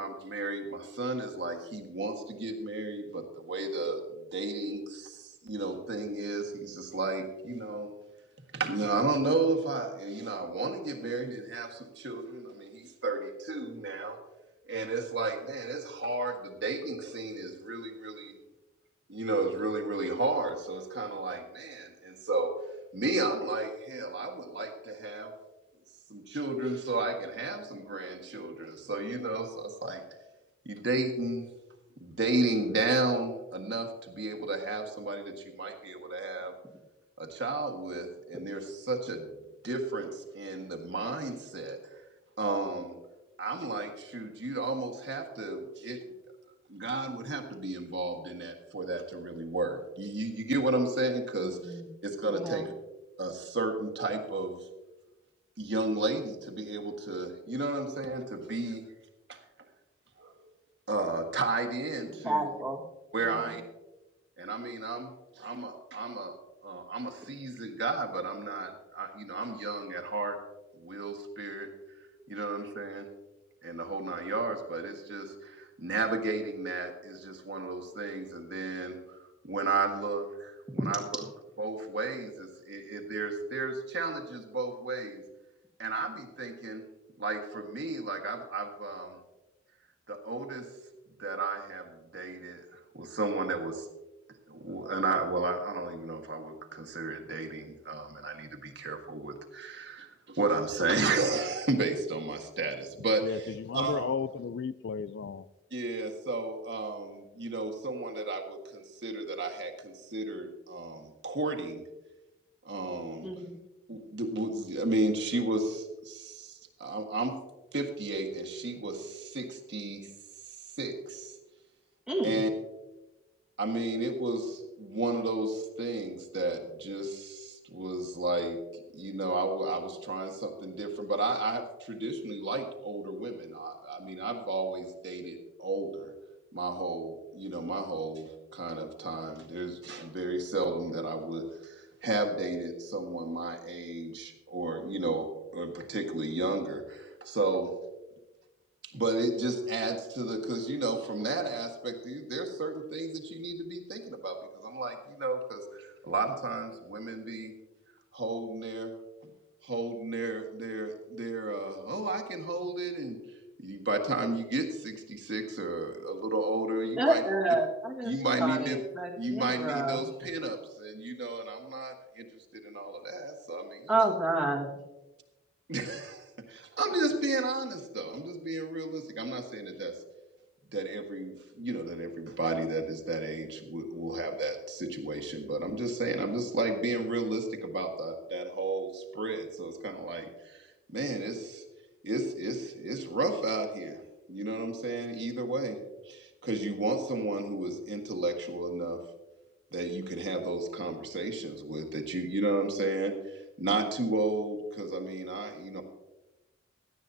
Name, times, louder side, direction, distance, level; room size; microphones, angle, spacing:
voice 1, 0.0-7.9 8.5-14.2 14.7-18.4 19.1-22.5 22.9-25.3 26.1-30.0 30.7-31.5 32.0-36.5 37.2-39.4 39.6-41.8 42.4-42.9 43.4-46.0 46.7-52.7 53.2-54.6 55.6-58.8 59.3-59.4 60.2-60.4 60.9-62.5 63.1-63.6 64.4-66.4 66.6-70.4 70.8-71.7 72.3-73.1 73.6-78.9 79.4-81.3 81.6-85.2 85.8-86.8 87.2-89.2 90.1-90.7 91.2-93.9 94.5-104.1 105.7-111.8 112.6-113.3 113.9-117.3 117.7-120.1 120.8-121.3 122.2-122.5 123.6-128.6 128.9-136.1 136.5-145.3 145.5-147.7 148.8-157.5 158.1-158.9 159.6-163.2 163.6-167.2 168.0-168.8 169.2-172.3 172.6-174.2 175.7-180.0 180.7-191.6 192.0-194.0 194.3-195.8 196.1-199.0 199.7-205.8, right 2 dB, 65° right, 1.6 m, -33 dB
voice 2, 51.4-51.9 52.3-52.6 62.1-62.8 63.2-63.5 113.2-113.6 122.1-122.4 167.0-168.1 168.4-170.0 173.9-174.7, right 2 dB, 5° right, 1.6 m, -30 dB
voice 3, 103.2-105.5, left 6 dB, 65° left, 0.3 m, -34 dB
17.0 x 12.0 x 2.7 m
head